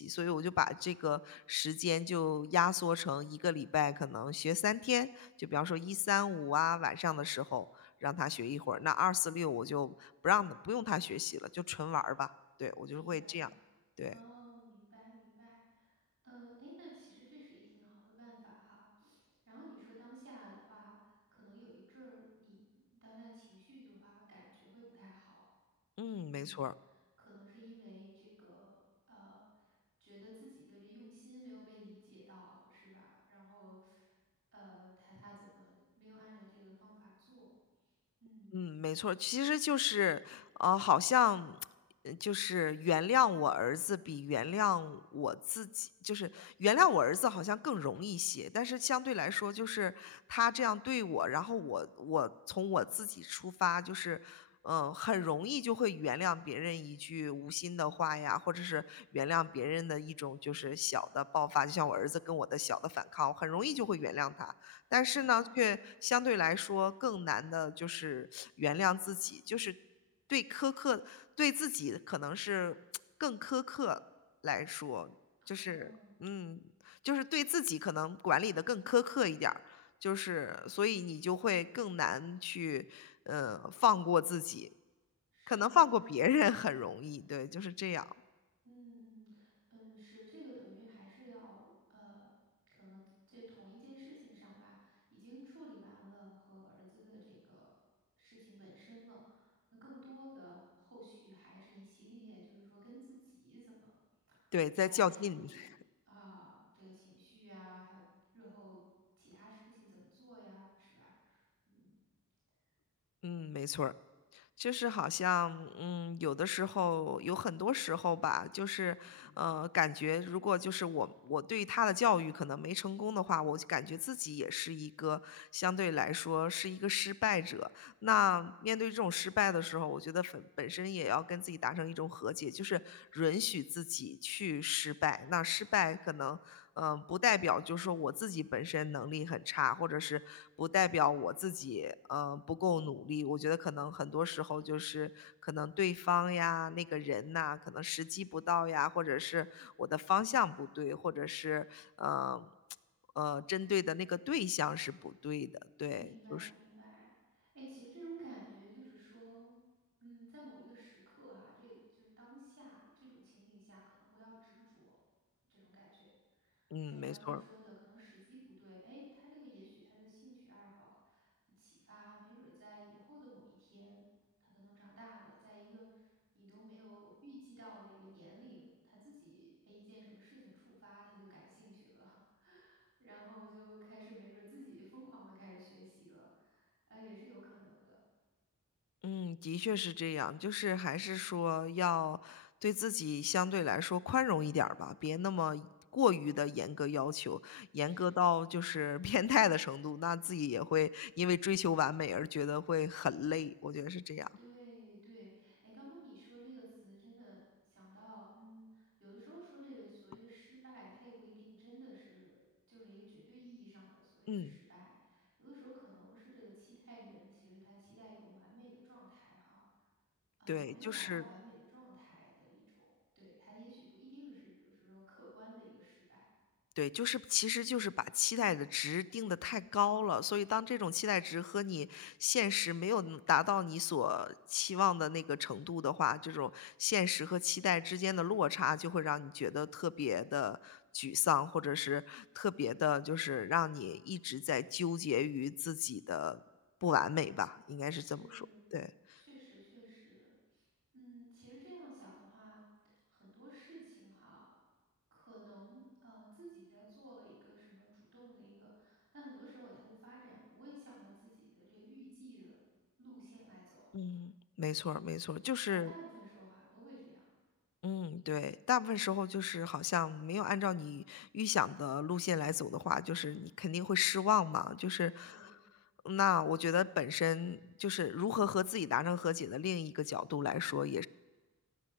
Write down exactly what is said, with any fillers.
所以我就把这个时间就压缩成一个礼拜可能学三天，就比方说一三五啊，晚上的时候让他学一会儿，那二四六我就不让他不用他学习了，就纯玩儿吧。对，我就会这样，对。哦，明白明白。呃，诶，那其实这是一个挺好的办法哈。然后你说当下的话，可能有一阵儿你当下情绪的话，感觉会不太好。嗯，没错嗯，儿。可能是因为这个，呃，觉得自己的这用心没有被理解到，是吧？然后，呃，他他怎么没有按照这个方法做。嗯。嗯，没错儿。其实就是，呃，好像呃就是原谅我儿子比原谅我自己就是原谅我儿子好像更容易些，但是相对来说就是他这样对我，然后我我从我自己出发，就是，呃，很容易就会原谅别人一句无心的话呀，或者是原谅别人的一种就是小的爆发，就像我儿子跟我的小的反抗，我很容易就会原谅他。但是呢，却相对来说更难的就是原谅自己，就是对苛刻对自己可能是更苛刻来说，就是哦。嗯，就是对自己可能管理得更苛刻一点儿，就是所以你就会更难去，呃，放过自己。可能放过是。别人很容易，对，就是这样。嗯嗯，嗯，是，这个等于还是要呃，可能这同一件事情上吧，已经处理完了和儿子的这个事情本身了，那更多的后续还是一系列，就是说跟自己怎么对，在较来处劲。理，啊，这个情绪呀，还有日后其他事情怎么做呀，是吧？嗯。嗯，没错儿。就是好像，嗯，有的时候有很多时候吧，就是，呃，感觉如果就是我我对他的教育可能没成功的话，我就感觉自己也是一个相对来说是一个失败者。那面对这种失败的时候，我觉得粉本身也要跟自己达成一种和解，就是允许自己去失败。那失败可能，呃，不代表就是说我自己本身能力很差，或者是不代表我自己，呃，不够努力。我觉得可能很多时候就是可能对方呀，那个人呐，可能时机不到呀，或者是我的方向不对，或者是，呃呃，针对的那个对象是不对的，对，明白就是明白。哎，其实这种感觉就是说，嗯，在某一个时刻哈，这就是当下这种情景下可能不要执着，这种感觉。嗯，就刚没错儿。刚说的可能时机不对，诶，他这个也许他的兴趣爱好启发，没准儿在以后的某一天，他可能长大了，在一个你都没有预计到的一个年龄，他自己被一件什么事情触发，他就感兴趣了。然后就开始没准儿自己疯狂地开始学习了，呃，也是有可能的。嗯，的确是这样。就是还是说要对自己相对来说宽容一点儿吧，别那么过于地严格要求，严格是。到就是变态的程度，那自己也会因为追求完美而觉得会很累，我觉得是这样。对对。诶，刚刚你说这个词真的想到，嗯，有的时候说这个所谓的失败，它也不一定真的是就是一个绝对意义上的所谓的嗯。失败。有的时候可能是这个期待人，其实他期待一种完美的状态哈。呃，对，没有达到就是完美的状态的一种对，它也许不一定是就是说客观的一个失败。对，就是其实就是把期待的值定得太高了，所以当这种期待值和你现实没有达到你所期望的那个程度的话，这种现实和期待之间的落差就会让你觉得特别地沮丧，或者是特别地就是让你一直在纠结于自己的不完美吧，应该是这么说，是，对。确实确实。嗯，其实这样想的话，很多事情哈，可能，呃，自己在做了一个什么主动的一个但很多时候它的发展不会向着自己的这个预计的路线来走。嗯，没错儿没错儿，就是大大部分时候好像都会这样。嗯，对，大部分时候就是好像没有按照你预想的路线来走的话，就是你肯定会失望嘛。就是是。那我觉得本身就是如何和自己达成和解的另一个角度来说，也是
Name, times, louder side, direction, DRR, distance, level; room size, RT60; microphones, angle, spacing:
voice 1, 0.0-12.3 12.6-13.5 14.0-14.1 26.0-26.7 38.5-41.6 42.0-69.8 70.3-72.8 73.2-74.0 74.4-75.1 75.5-75.9 76.2-84.7 85.5-88.0 104.5-105.5 113.2-113.9 114.6-152.5 153.2-155.5 155.8-156.5 166.7-167.4 189.0-204.3 214.3-214.5 220.5-221.2 226.8-246.4 246.8-248.5 248.7-248.9 263.9-265.9 267.8-275.4 276.0-281.1, left 10 dB, 80° left, 21 dB, 0.3 m, -34 dB
voice 2, 12.9-13.5 14.1-25.4 26.2-26.6 27.2-28.8 29.1-34.1 34.5-37.5 38.2-38.6 64.8-65.5 75.4-76.1 85.3-86.0 88.6-92.3 92.7-93.0 93.3-97.7 98.2-103.9 104.3-105.8 106.1-108.0 108.3-108.9 109.2-112.0 142.6-142.9 155.9-159.5 160.0-164.9 165.5-166.1 166.4-174.0 174.4-188.0 191.1-191.4 197.8-198.2 204.4-207.4 207.7-212.4 212.7-219.6 220.4-226.3 247.9-248.7 249.1-250.7 250.9-254.5 255.1-262.6 263.0-263.9 265.6-267.3 275.1-275.5, right 1 dB, 55° right, -6 dB, 3.9 m, -56 dB
16.5 x 6.1 x 7.7 m, 1.2 s
head